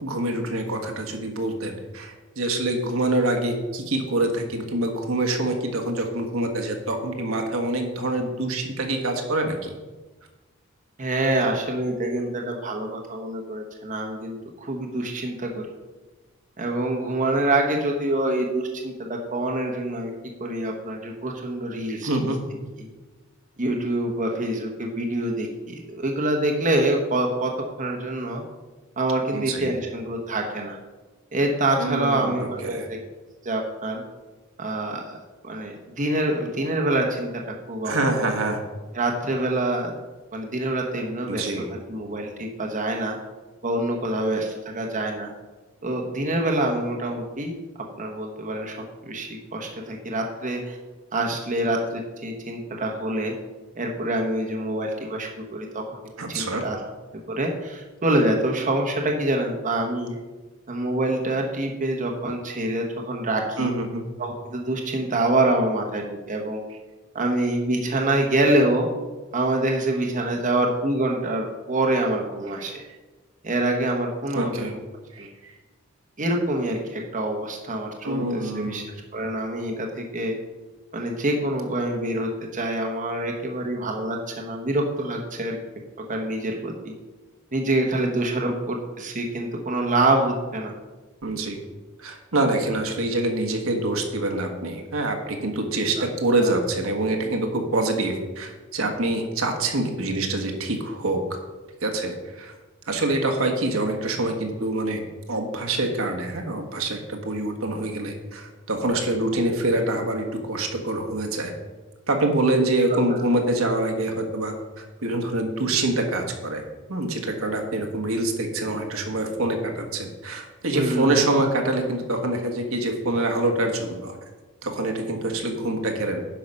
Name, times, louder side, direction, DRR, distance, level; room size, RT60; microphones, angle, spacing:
voice 1, 0.0-9.7 22.0-22.4 29.3-29.7 31.8-32.9 37.8-38.6 41.3-41.7 56.2-56.7 63.6-64.0 72.6-72.7 74.4-74.7 75.1-75.5 78.0-78.9 91.2-91.6 92.0-101.4 101.8-102.5 102.9-105.0 105.3-111.5 112.1-116.6 116.9-124.2 124.6-126.2, right 2 dB, 80° right, 3 dB, 1.4 m, -25 dB
voice 2, 11.0-15.7 16.6-20.1 20.4-22.1 22.8-22.9 23.6-27.5 27.8-28.4 29.0-30.8 31.3-33.0 33.4-34.0 34.6-35.2 35.4-37.3 37.7-38.4 38.9-39.9 40.3-41.5 41.9-43.2 43.6-45.3 45.8-47.5 48.0-48.8 49.0-50.8 51.1-53.3 53.7-56.0 56.3-56.8 57.3-60.2 60.7-63.7 64.2-66.6 67.1-68.9 69.3-72.8 73.4-74.6 75.2-75.3 76.2-78.8 79.1-80.4 80.9-85.6 86.0-86.9 87.5-90.7 96.0-96.1 96.4-96.6 113.1-113.2 120.7-121.2, right 1 dB, 40° right, 1 dB, 1.1 m, -26 dB
10.5 x 5.8 x 5.4 m, 1.2 s
head